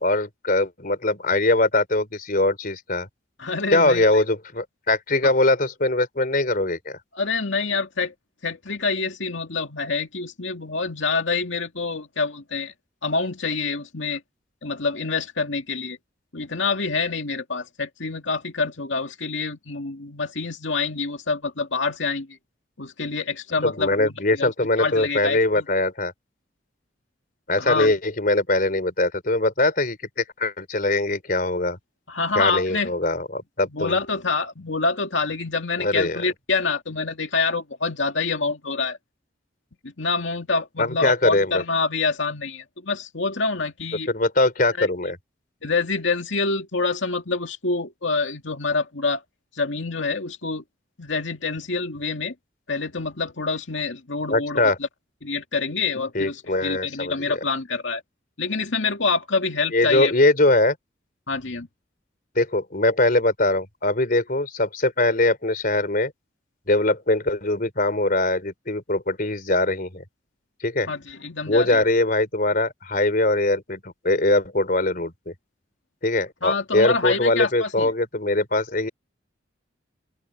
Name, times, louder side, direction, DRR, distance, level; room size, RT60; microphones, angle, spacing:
voice 1, 0.0-3.1 3.7-7.0 23.6-26.1 27.5-31.8 32.4-34.0 35.8-36.2 40.8-41.6 44.1-45.2 54.3-54.8 56.1-57.1 59.7-60.8 62.4-66.1 66.7-70.0 70.6-70.9 71.5-75.3 76.0-78.9, left 2 dB, 45° left, 3.9 m, -22 dB
voice 2, 3.4-4.2 5.2-5.3 7.1-8.1 8.4-12.7 13.0-14.2 14.6-16.0 16.3-22.4 22.8-25.7 27.6-27.9 32.1-32.9 33.7-39.0 39.8-44.1 44.8-44.9 45.6-49.2 49.5-50.6 51.0-52.3 52.7-54.6 55.2-58.0 58.4-60.1 61.3-61.7 70.9-71.8 76.4-77.9, left 4 dB, 75° left, 2.3 m, -26 dB
open air
head